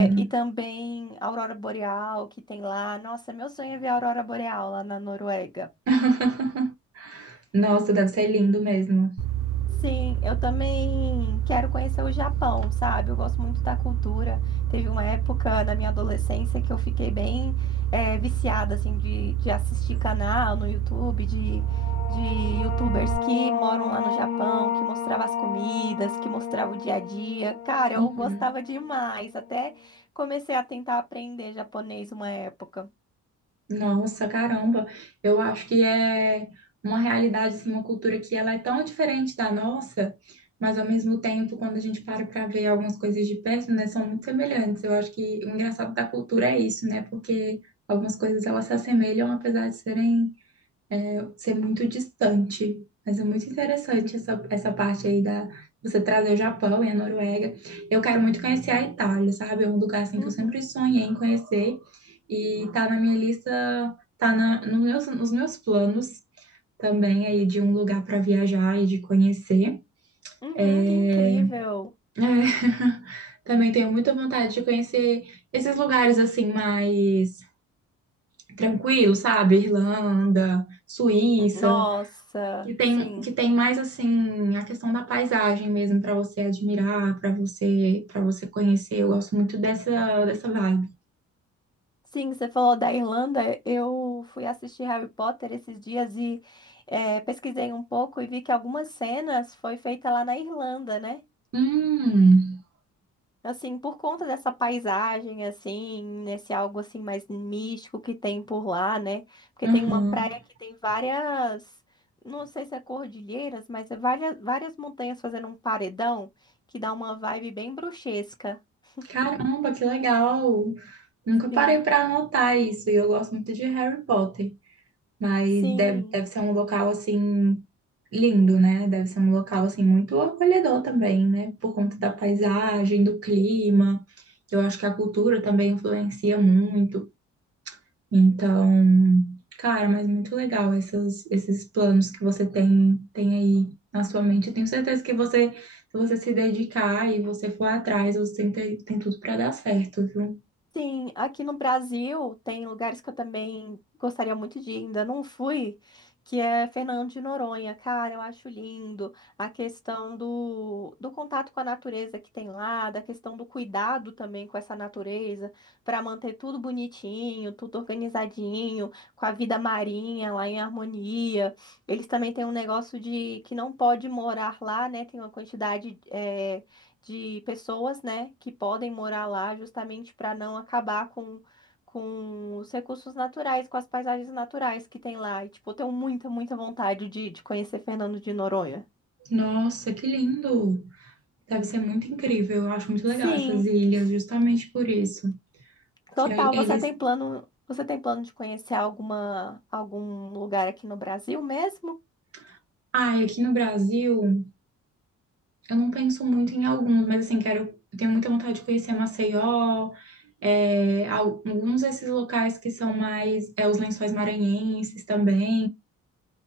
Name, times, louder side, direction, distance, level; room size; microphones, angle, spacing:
voice 1, 0.0-5.7 9.8-32.9 60.2-60.6 70.4-71.9 81.4-82.0 82.3-82.7 83.0-83.3 92.1-101.2 103.4-111.6 112.2-116.3 116.7-118.6 119.0-119.1 121.5-121.8 125.6-126.2 150.7-178.3 178.6-181.4 181.9-188.8 193.2-193.6 196.1-197.4 197.7-202.0, left 1 dB, 15° left, 0.5 m, -30 dB
voice 2, 5.9-9.2 28.0-28.4 33.7-36.5 36.8-40.1 40.6-47.6 47.9-50.3 50.9-61.8 62.3-63.9 64.2-66.2 66.8-69.8 70.5-71.5 72.2-77.3 78.6-81.8 82.6-90.9 101.5-102.6 109.6-110.3 119.1-121.0 121.3-124.5 125.2-127.6 128.1-134.0 134.5-137.1 137.7-137.8 138.1-150.4 189.3-190.9 191.5-195.4 196.3-196.8 202.9-204.5 205.7-210.1 210.4-215.7, right 2 dB, 50° right, 0.9 m, -23 dB
sound 1, 9.2-23.2, right 11 dB, 80° right, 0.7 m, -26 dB
sound 2, 21.6-28.8, left 10 dB, 60° left, 0.7 m, -30 dB
2.7 x 2.2 x 2.7 m
cardioid pair, 90°, 30 cm